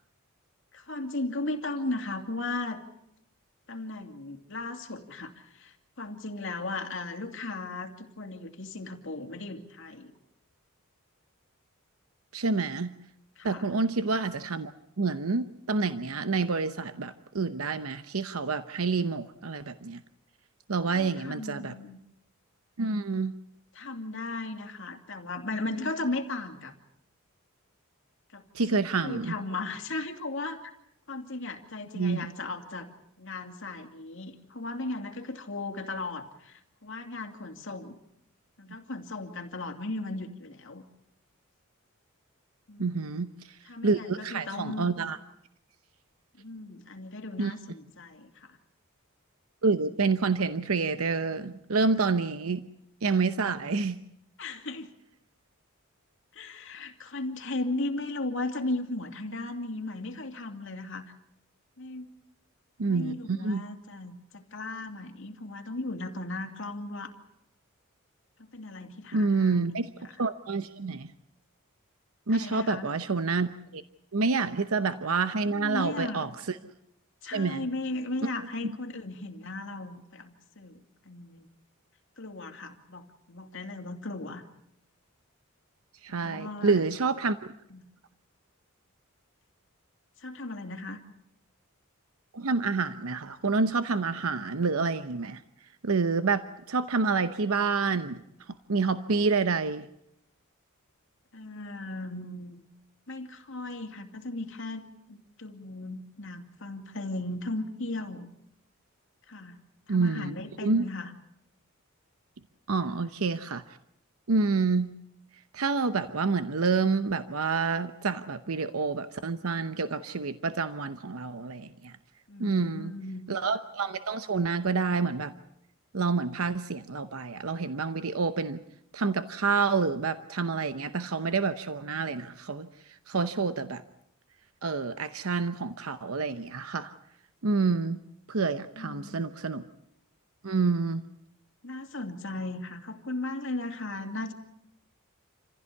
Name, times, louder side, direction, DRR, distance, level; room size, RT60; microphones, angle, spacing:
voice 1, 0.7-2.8 3.7-10.1 13.4-13.7 20.9-22.0 23.7-26.7 28.3-30.6 31.1-32.9 33.2-38.0 38.6-40.8 42.7-43.2 43.7-44.9 46.4-48.6 54.4-54.9 56.3-61.0 61.8-62.1 62.8-67.1 68.4-69.6 70.1-70.2 72.3-72.9 75.5-76.3 77.2-81.5 82.2-84.4 86.1-86.8 87.7-87.9 90.2-91.0 101.3-102.6 103.1-108.3 109.3-109.6 109.9-111.1 112.9-113.1 122.3-123.2 138.8-139.3 141.6-144.3, left 2 dB, 60° left, 5 dB, 2.6 m, -36 dB
voice 2, 12.3-12.9 13.4-14.7 15.0-20.0 20.7-21.7 22.8-23.3 28.5-29.3 31.9-32.3 42.8-43.6 43.8-45.2 47.4-47.5 49.6-52.7 53.0-54.0 62.8-63.6 69.1-69.9 70.2-71.1 72.3-73.8 74.1-76.6 77.3-77.7 78.2-78.3 78.6-78.8 86.0-87.4 92.3-95.4 95.8-98.2 98.5-99.9 109.9-110.4 110.6-110.8 112.7-113.6 114.3-114.9 115.5-121.9 122.4-122.9 123.3-125.3 125.9-128.6 128.9-132.7 133.1-133.8 134.6-136.9 137.4-138.0 138.3-139.6 140.4-141.0, right 4 dB, 80° right, 11 dB, 0.8 m, -28 dB
28.0 x 15.5 x 8.4 m, 0.78 s
head